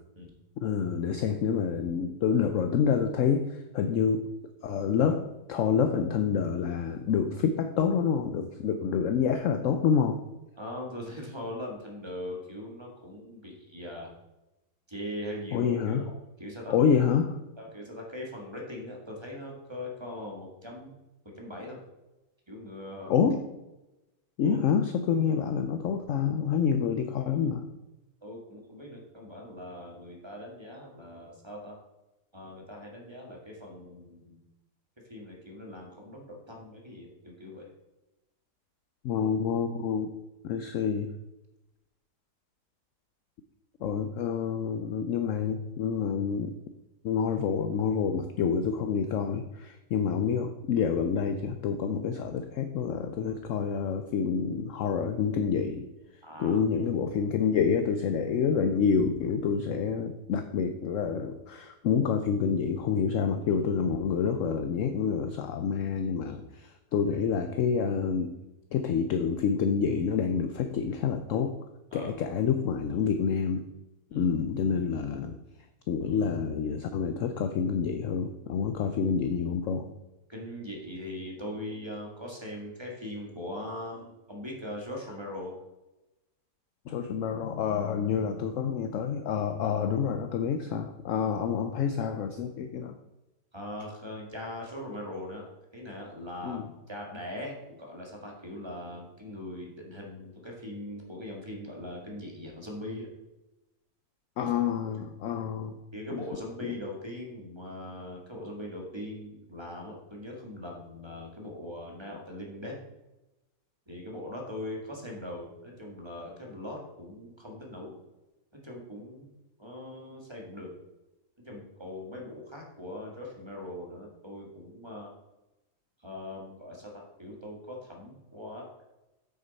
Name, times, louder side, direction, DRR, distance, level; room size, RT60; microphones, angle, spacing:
voice 1, 0.6-4.3 4.6-10.2 15.5-16.0 16.7-17.4 23.1-23.4 24.4-27.7 39.0-40.1 40.4-41.1 43.8-46.6 47.0-55.9 56.4-68.3 68.7-71.6 71.9-73.7 74.1-75.4 75.9-79.9 86.9-93.0 96.4-96.7 104.4-105.8 106.1-106.2 106.6-106.8, left 6 dB, 70° left, 8 dB, 0.7 m, -28 dB
voice 2, 10.6-14.1 14.9-16.1 16.4-16.7 17.6-21.0 21.2-21.8 22.5-23.1 24.4-24.6 28.2-31.8 32.3-34.4 35.1-37.7 56.2-56.6 71.9-72.1 74.1-74.3 80.3-85.5 93.5-95.4 95.7-103.1 105.9-112.8 113.9-118.0 118.6-119.3 119.6-120.7 121.4-125.1 126.0-128.7, left 1 dB, 15° right, -1 dB, 1.6 m, -40 dB
8.7 x 6.3 x 4.0 m, 1.0 s
omnidirectional pair, 1.8 m